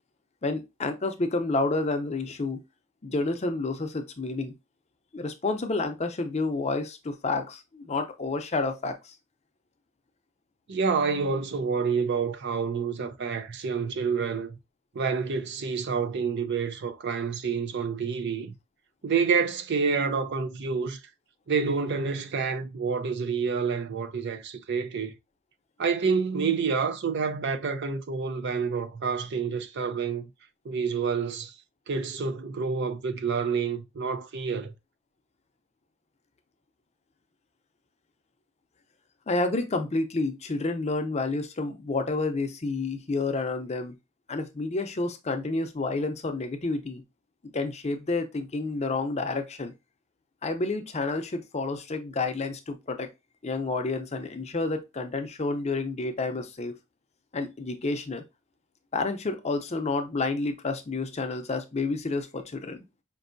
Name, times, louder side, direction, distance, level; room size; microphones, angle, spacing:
voice 1, 0.4-2.6 3.0-4.5 5.1-9.1 39.3-43.9 44.3-47.0 47.5-49.7 50.4-53.1 53.4-56.7 57.3-58.2 58.9-62.8, left 3 dB, 30° left, 0.6 m, -29 dB
voice 2, 10.7-14.6 14.9-18.5 19.0-21.0 21.5-25.1 25.8-30.3 30.6-31.5 31.9-34.7, right 5 dB, 55° right, 0.5 m, -28 dB
5.3 x 2.6 x 2.6 m
head